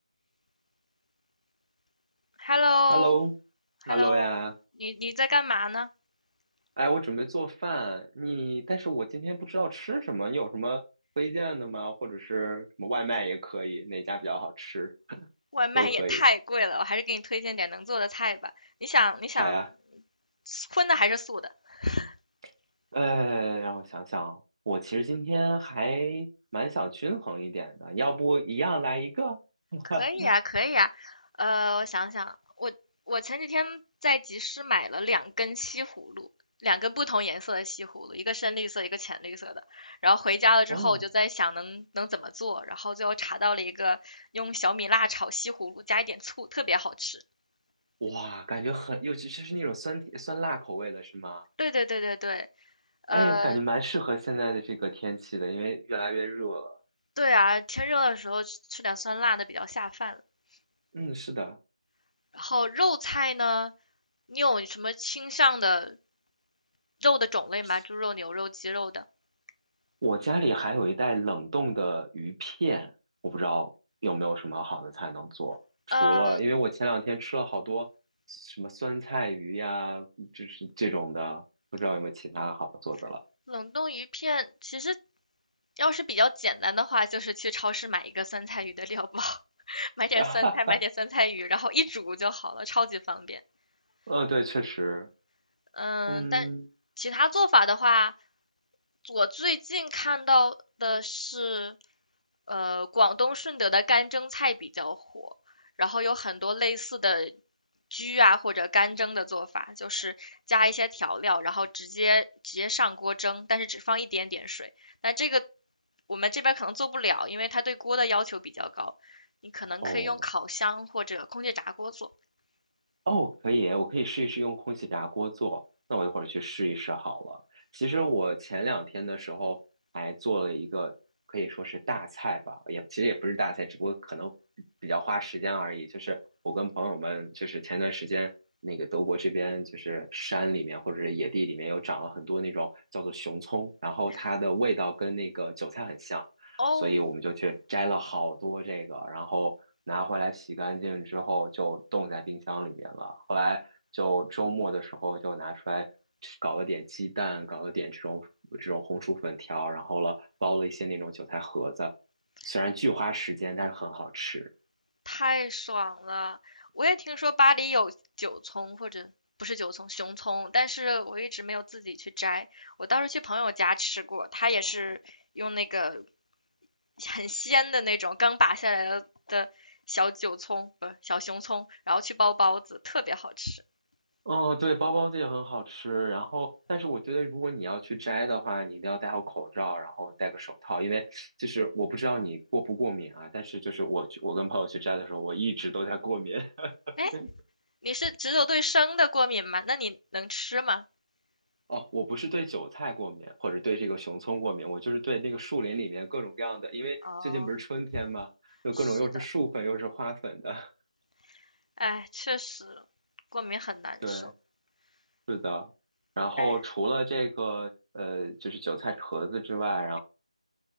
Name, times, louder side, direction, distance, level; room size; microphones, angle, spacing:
voice 1, 2.4-3.2 3.8-4.4 4.8-5.9 15.5-18.5 18.8-19.6 20.5-21.4 21.7-22.1 29.8-32.7 33.1-36.3 36.6-47.2 51.6-52.5 53.1-53.6 57.2-60.2 62.3-63.7 64.3-66.0 67.0-69.0 75.9-76.4 83.5-85.0 85.8-89.4 89.7-93.4 95.8-96.5 97.0-98.1 99.0-101.8 102.5-105.3 105.8-107.3 107.9-114.7 115.0-115.4 116.1-122.1 146.6-147.0 165.1-169.1 169.4-176.0 177.0-179.5 179.9-183.6 197.0-197.1 197.8-200.8 207.0-207.5 211.8-212.8 213.3-214.3 216.4-216.5, left 2 dB, 90° left, 0.4 m, -27 dB
voice 2, 2.9-3.3 3.9-4.5 6.8-10.8 11.2-15.3 15.7-16.2 19.4-19.7 22.9-24.4 24.7-26.3 26.5-29.4 29.7-30.3 40.7-41.0 48.0-51.4 53.1-56.8 60.9-61.6 70.0-72.9 73.2-73.7 74.0-75.6 76.0-77.9 78.3-81.4 81.7-83.2 90.1-90.8 94.1-95.1 96.1-96.7 119.8-120.2 123.1-125.6 125.9-127.4 127.7-129.6 129.9-130.9 131.3-134.3 134.8-136.2 136.4-138.3 138.6-149.5 149.9-153.6 153.9-155.9 156.2-161.9 162.4-164.5 184.3-196.7 197.1-197.3 201.7-208.3 208.6-210.7 214.0-214.3 215.3-215.7 216.2-220.0, right 2 dB, 45° right, 0.8 m, -30 dB
4.3 x 2.4 x 3.6 m
figure-of-eight pair, 170°, 4 cm